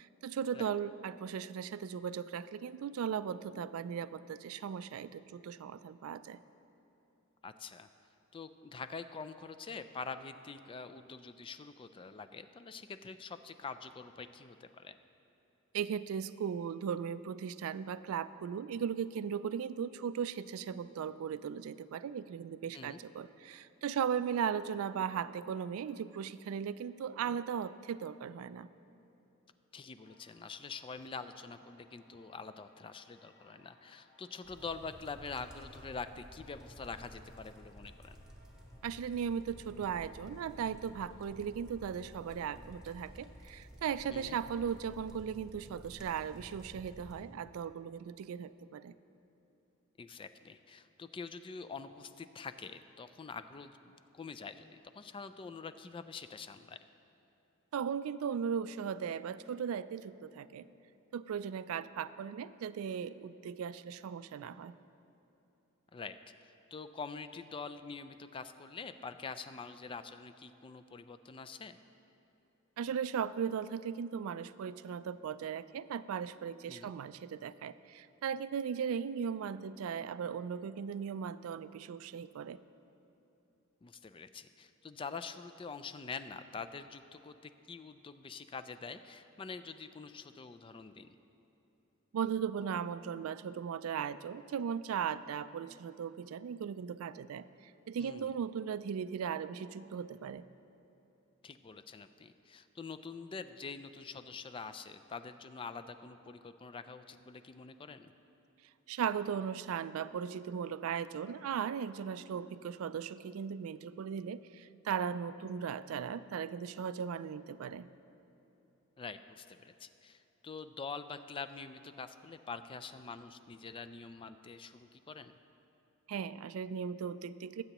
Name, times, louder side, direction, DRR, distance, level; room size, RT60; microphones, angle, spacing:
voice 1, 0.0-6.4 15.7-28.7 38.8-48.9 57.7-60.7 61.1-64.8 72.8-82.6 92.1-100.4 108.9-117.9 126.1-127.6, right 7 dB, 80° right, 15 dB, 0.3 m, -37 dB
voice 2, 7.4-7.9 8.3-15.0 22.7-23.0 29.7-38.2 44.1-44.4 50.0-56.8 65.9-66.2 66.7-71.8 76.7-76.9 83.8-91.2 98.0-98.3 101.4-108.1 119.0-125.4, left 5 dB, 25° left, 11 dB, 0.3 m, -45 dB
sound 1, 30.0-43.6, left 1 dB, 50° left, 1.1 m, -67 dB
sound 2, 34.4-47.2, equal, 5° right, 1.1 m, -54 dB
19.0 x 8.1 x 3.0 m, 2.9 s
head